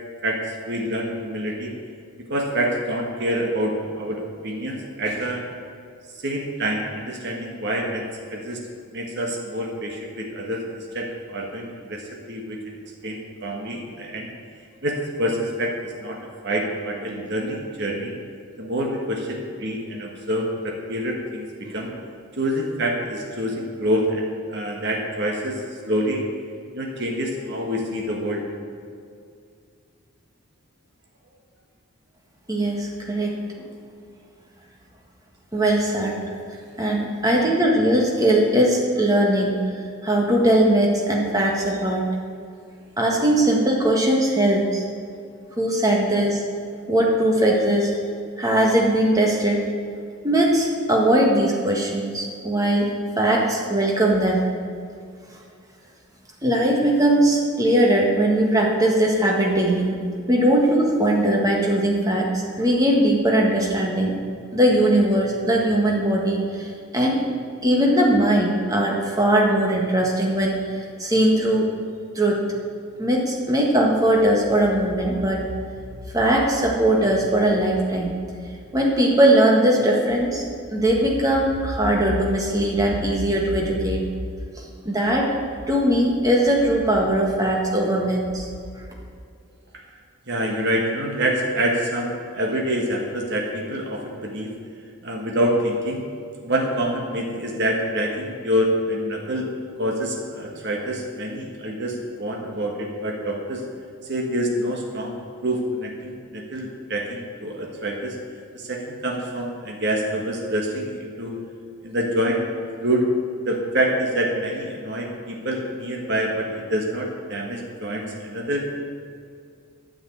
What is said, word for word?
facts with the humility because facts don't care about our opinions. At the same time, understanding why facts exist makes us more patient with others. Instead of arguing aggressively, we can explain calmly in the end. Myth versus fact is not a fight but a learning journey. The more we question, read, and observe, the clearer things become. Choosing fact is choosing growth, and uh, that choices slowly you know, changes how we see the world. Yes, correct. Well said. And I think the real skill is learning how to tell myths and facts apart. Asking simple questions helps. Who said this? What proof exists? Has it been tested? Myths avoid these questions, while facts welcome them. Life becomes clearer when we practice this habit daily. We don't lose wonder by choosing facts, we gain deeper understanding. The universe, the human body, and even the mind are far more interesting when seen through truth. Myths may comfort us for a moment, but facts support us for a lifetime. When people learn this difference, they become harder to mislead and easier to educate. That, to me, is the true power of facts over myths. Yeah, you're right. You know, let's add some everyday examples that people often believe uh, without thinking. One common myth is that cracking your knuckle causes arthritis. Many elders warn about it, but doctors say there's no strong proof connecting knuckle cracking to arthritis. The second comes from a gas bubbles bursting into in the joint fluid. The fact is that many annoy people nearby, but it does not damage joints. Another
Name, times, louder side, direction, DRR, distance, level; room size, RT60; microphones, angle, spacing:
voice 1, 0.2-1.7 2.3-5.4 6.2-8.6 8.9-10.6 10.9-12.6 13.0-14.3 14.8-18.1 18.6-21.9 22.4-26.2 26.7-28.4 89.7-89.8 90.3-94.5 95.0-96.0 96.4-99.5 99.8-103.6 104.0-108.2 108.5-111.3 111.8-112.4 112.8-113.1 113.4-118.6, equal, 50° right, 0 dB, 1.6 m, -26 dB
voice 2, 32.5-33.3 35.5-36.2 36.8-39.6 40.0-42.1 43.0-44.8 45.6-46.4 46.9-47.9 48.4-49.6 50.2-52.9 53.2-54.5 56.4-60.0 60.3-64.1 64.5-67.2 67.6-71.7 72.2-72.4 73.0-75.4 76.1-78.1 78.7-80.4 80.7-84.1 84.6-88.5, right 1 dB, 15° right, -1 dB, 1.7 m, -20 dB
9.6 x 7.2 x 8.8 m, 2.3 s
head